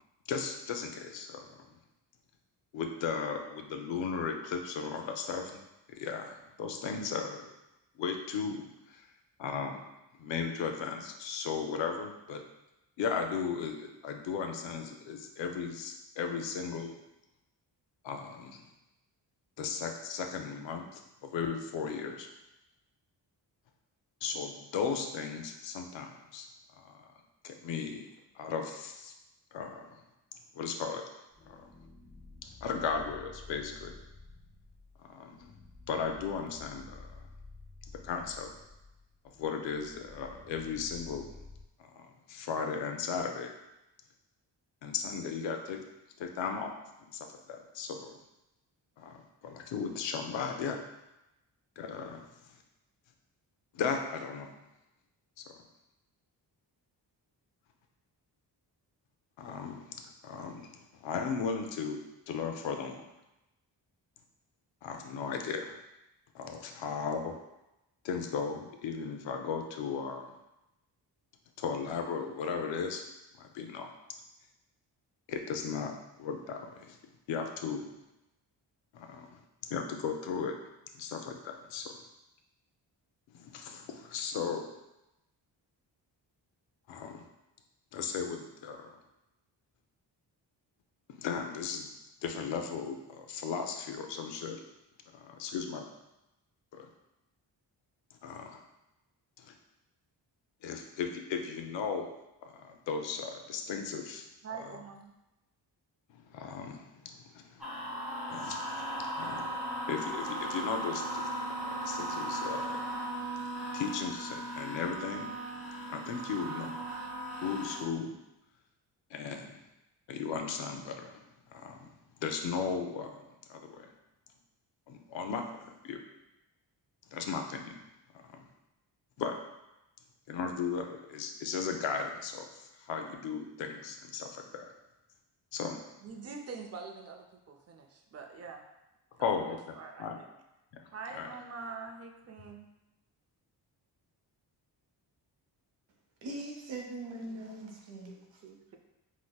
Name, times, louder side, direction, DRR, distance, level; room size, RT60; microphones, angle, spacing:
voice 1, 0.3-1.5 2.7-5.6 5.9-7.5 8.0-9.0 9.4-9.8 10.2-12.4 13.0-17.0 18.0-18.6 19.6-22.3 24.2-26.5 26.8-27.0 27.4-28.1 28.4-29.1 29.5-30.0 30.6-31.0 31.5-31.7 32.6-33.9 35.0-35.5 35.9-37.1 38.0-38.5 39.4-41.3 41.9-43.5 44.8-45.8 46.2-46.7 47.1-48.1 49.0-50.8 51.8-52.3 53.7-54.5 55.4-55.5 59.4-63.0 64.8-65.7 66.3-67.3 68.0-70.3 71.6-73.1 73.4-73.9 75.3-77.0 77.3-77.9 78.9-79.3 79.7-80.6 81.0-81.9 83.3-84.7 86.9-87.3 87.9-88.9 91.2-91.9 92.2-94.6 95.1-95.9 96.7-96.9 98.2-98.6 99.5-99.6 100.6-102.1 102.5-104.3 106.3-107.6 108.3-109.6 109.9-111.3 111.6-112.8 113.7-115.3 115.9-116.8 117.4-118.2 119.1-119.5 120.1-121.2 121.5-121.9 122.2-123.2 123.5-123.9 124.9-126.0 127.1-127.8 128.1-128.5 129.2-129.4 130.3-132.5 132.8-134.7 135.5-135.8 139.2-140.2 141.1-141.3, left 6 dB, 80° left, 4 dB, 0.5 m, -36 dB
sound 1, 31.3-41.6, left 3 dB, 25° left, 0.5 m, -52 dB
voice 2, 104.4-105.2 136.0-138.7 139.2-140.3 140.9-142.7 148.1-148.8, right 4 dB, 35° right, 3 dB, 0.4 m, -45 dB
sound 2, 107.6-117.8, right 1 dB, ahead, 1.2 m, -37 dB
voice 3, 146.2-148.4, right 2 dB, 80° right, 0 dB, 0.8 m, -41 dB
4.9 x 2.0 x 2.2 m, 0.94 s
cardioid pair, 95°, 44 cm